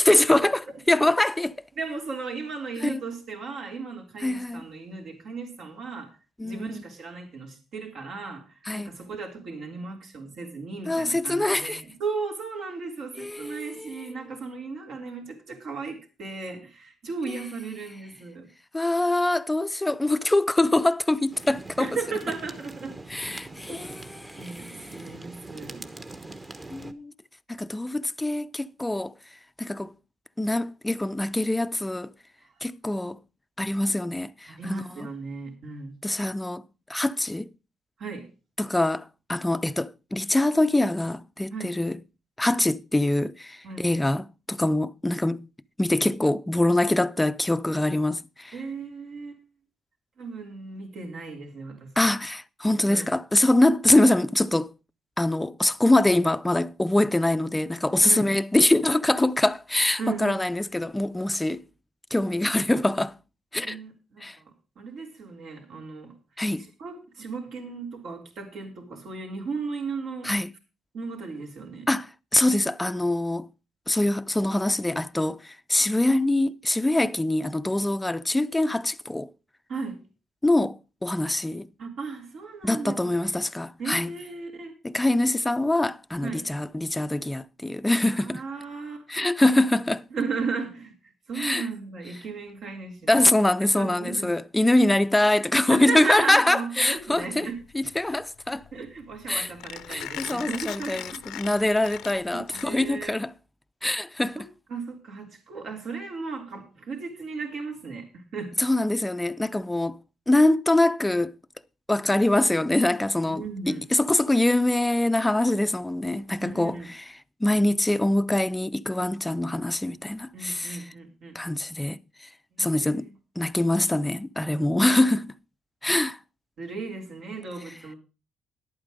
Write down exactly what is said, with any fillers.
来てしまう。やばい。でもその今の犬としては、今の飼い主さんの犬で、飼い主さんは自分しか知らないっていうのを知ってるから、なんかそこでは特に何もアクションせずにみたいな。あ、切ない。そうそうなんですよ。切ないし、なんかその犬がね、めちゃくちゃ可愛くて、超癒されるんです。わあ、どうしよう。もう今日この後みたいかもしれない。なんか動物系結構、なんかこう、な、結構泣けるやつ結構ありますよね。ありあますよの、ね。うん。私あの、ハチはい。とか、あの、えっと、リチャード・ギアが出はい。てるハチっていうはい。映画とかもなんか見て結構ボロ泣きだった記憶があります。えー、多分見てないですね、私。あ、本当ですはい。か。そんな、すみません。ちょっと、あの、そこまで今まだ覚えてないので、なんかおすすはい。めできるのかどうかわからうん。ないんですけど、も、もし興味があれば。ね、なんか、あれですよね。あの、はい。柴、柴犬とか秋田犬とか、そういう日本の犬のはい。物語ですよね。あ、そうです。あの、そういう、その話で、あと、渋谷に、渋谷駅にあの銅像がある忠犬ハチ公はい。のお話あ、あ、そうだっなんですね。たと思います、確か。えはい。で、ー、飼い主さんは、あの、はい。リチャー、リチャード・ギアっていう。ああ。そうなんだ。イケメン飼い主あ、の。そうなんです、そうなんです。犬になりたいとか思いながら 本当ですね。待って見てました。わしゃわしゃされたいですね。そうそう、みたいです。撫でられたいなと思いながら。えー、そっかそっか、八個、あ、それまあ確実に泣けますね。そうなんですよね。なんかもう、なんとなくわかりますよね。なんかその、うん。いそこそこ有名な話ですもんね。なんうかこん。う、毎日お迎えに行くワンちゃんの話みたいなうんうんうんうん。感じで。えそうですよ。ー、泣きましたね。あれも。ずるいですね、動物も。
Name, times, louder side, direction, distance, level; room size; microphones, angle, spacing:
voice 1, 0.0-1.5 2.8-3.0 4.2-4.6 6.4-6.8 8.7-8.9 10.9-11.8 13.2-14.1 18.7-22.0 23.1-24.8 26.7-27.1 27.5-29.1 29.6-29.9 30.4-32.1 32.6-33.2 33.6-35.1 36.0-36.6 36.9-37.5 38.6-42.0 42.4-45.5 45.8-48.5 52.0-54.7 55.2-61.6 62.1-63.2 63.5-63.8 64.2-64.4 66.4-66.7 70.2-70.5 71.9-73.5 73.9-79.3 80.4-81.7 82.6-84.1 84.8-88.4 89.1-90.0 91.4-91.7 93.1-97.5 97.7-98.6 99.3-99.5 99.9-103.3 103.8-104.5 108.6-110.0 110.3-111.3 111.9-117.0 117.4-120.8 121.3-122.3 122.6-123.1 123.4-125.3 125.8-126.2, left 1 dB, 10° left, 0.5 m, -24 dB
voice 2, 1.0-1.4 1.7-18.5 21.8-23.0 23.7-23.8 24.4-25.9 34.5-36.0 38.0-38.3 41.5-41.8 43.6-43.9 48.5-49.4 50.2-52.1 52.9-53.1 58.0-58.3 60.0-60.4 63.6-66.2 66.8-70.3 70.9-71.9 79.7-80.0 81.8-83.2 83.8-84.7 86.2-86.5 88.1-89.3 90.1-90.9 91.3-93.3 93.8-94.3 95.7-97.6 97.9-98.0 98.7-101.2 102.3-103.2 104.3-104.4 104.7-108.6 113.3-113.9 116.4-116.9 120.3-121.4 122.5-123.1 126.6-128.0, right 4 dB, 70° right, 3.4 m, -35 dB
sound 1, 21.3-26.9, right 2 dB, 20° right, 1.1 m, -43 dB
Mechanisms, 97.0-103.1, left 12 dB, 85° left, 0.6 m, -40 dB
11.5 x 8.8 x 5.2 m
cardioid pair, 90°, 0 cm